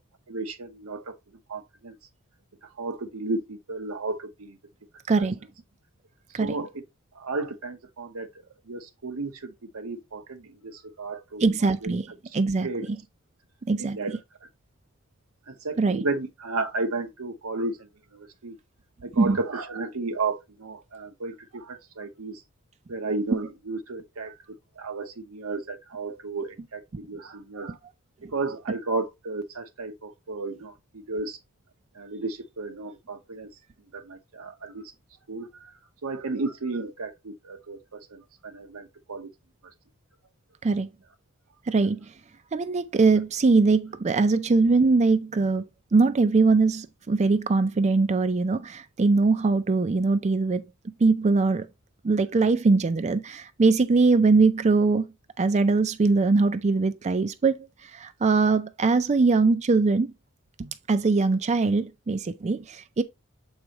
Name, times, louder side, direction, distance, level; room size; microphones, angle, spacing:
voice 1, 0.3-1.1 1.5-1.9 2.8-4.6 5.2-5.3 6.4-6.7 7.2-8.3 8.7-11.4 11.8-11.9 12.6-12.9 13.8-14.2 15.5-17.9 18.1-18.6 19.0-22.4 22.9-24.3 24.8-27.8 28.3-31.4 32.0-33.5 33.9-34.8 35.3-35.5 36.0-39.3, right 3 dB, 85° right, 0.9 m, -33 dB
voice 2, 5.1-5.4 6.3-6.6 11.4-13.0 13.7-14.0 15.8-16.0 19.2-19.4 40.6-40.9 41.7-42.0 42.5-45.6 45.9-50.7 51.0-51.7 52.0-55.0 55.4-60.1 60.6-63.0, right 3 dB, 30° right, 0.4 m, -22 dB
7.2 x 4.8 x 2.9 m
head